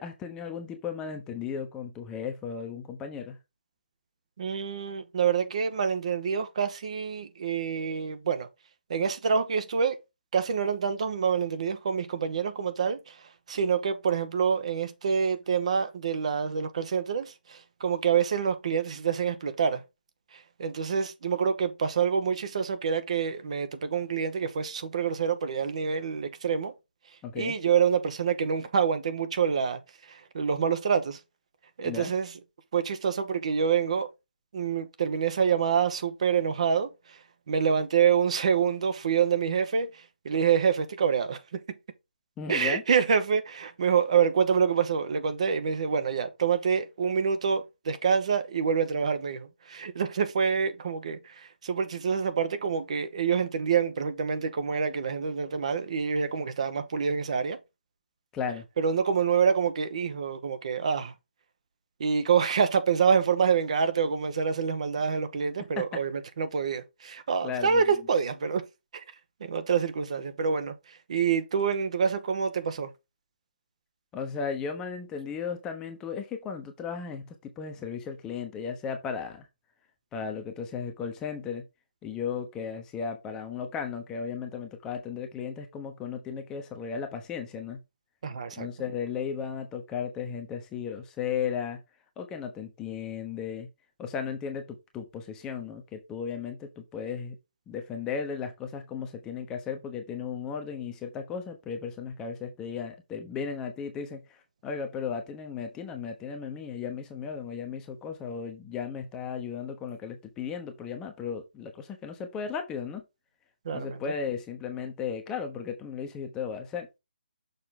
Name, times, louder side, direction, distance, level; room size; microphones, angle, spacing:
voice 1, 0.0-3.4 27.2-27.5 31.8-32.1 42.4-42.8 58.3-58.6 65.8-66.0 67.4-67.9 74.1-79.5 80.1-81.6 82.0-87.8 88.5-91.8 92.2-93.7 94.0-97.4 97.7-113.0 113.7-116.9, left 6 dB, 10° left, 0.9 m, -35 dB
voice 2, 4.4-8.5 8.9-10.0 10.3-13.2 13.5-19.8 20.3-26.7 27.4-29.8 30.1-31.2 31.8-32.3 32.7-34.1 34.5-37.2 37.5-41.6 42.5-57.6 58.8-61.1 62.0-68.6 68.9-69.0 69.4-72.9 88.2-88.7 113.6-114.0, right 6 dB, 40° right, 0.9 m, -27 dB
6.6 x 4.7 x 3.7 m
figure-of-eight pair, 140°, 5 cm